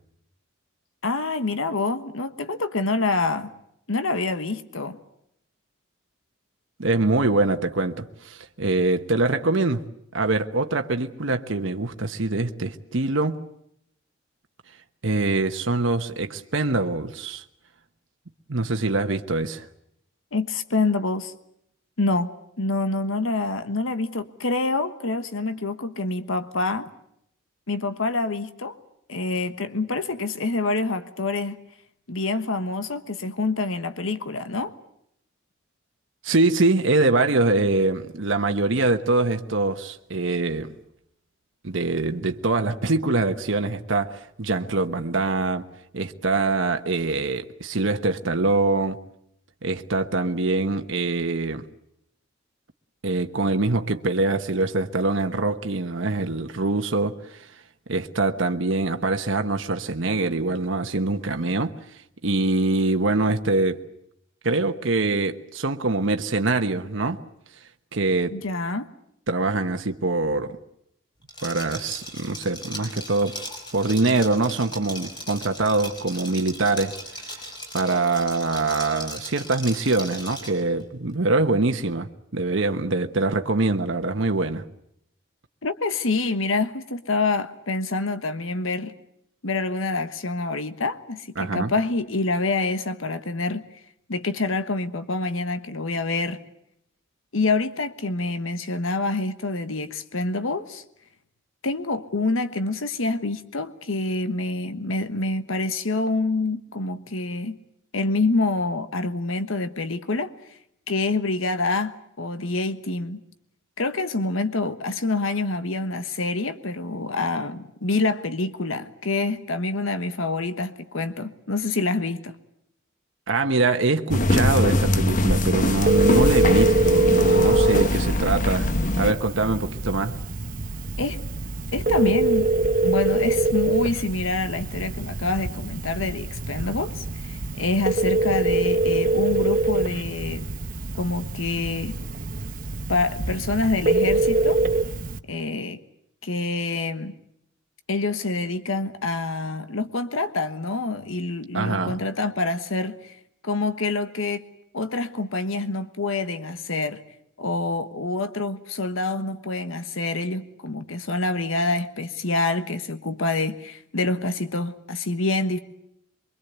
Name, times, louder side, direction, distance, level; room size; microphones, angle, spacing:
voice 1, 1.0-3.5 3.9-5.0 20.3-21.3 22.0-26.9 27.7-28.8 29.1-31.6 32.1-34.7 68.3-68.9 85.6-88.9 89.4-93.6 94.1-96.4 97.3-100.8 101.6-107.6 107.9-110.3 110.9-113.2 113.8-122.3 131.0-131.2 131.7-132.5 132.8-140.5 140.9-142.0 142.9-144.6 145.3-145.8 146.2-147.1 147.9-153.2 153.4-154.4 154.7-157.0 157.4-165.6, left 3 dB, 80° left, 1.3 m, -26 dB
voice 2, 6.8-9.8 10.1-13.4 15.0-17.4 18.5-19.7 36.2-40.7 41.6-45.6 45.9-49.0 49.6-51.6 53.0-57.5 57.9-61.7 62.2-63.8 64.4-67.2 67.9-68.4 69.3-70.6 71.4-73.4 73.7-77.5 77.7-84.6 91.4-91.7 123.3-128.7 129.0-130.1 151.5-152.0, right 3 dB, 70° right, 1.1 m, -24 dB
Liquid, 71.3-80.6, equal, 20° left, 5.7 m, -38 dB
sound 1, 124.1-129.1, left 1 dB, 40° left, 0.9 m, -22 dB
Telephone, 125.8-145.2, right 2 dB, 40° right, 1.0 m, -24 dB
24.0 x 24.0 x 8.1 m
head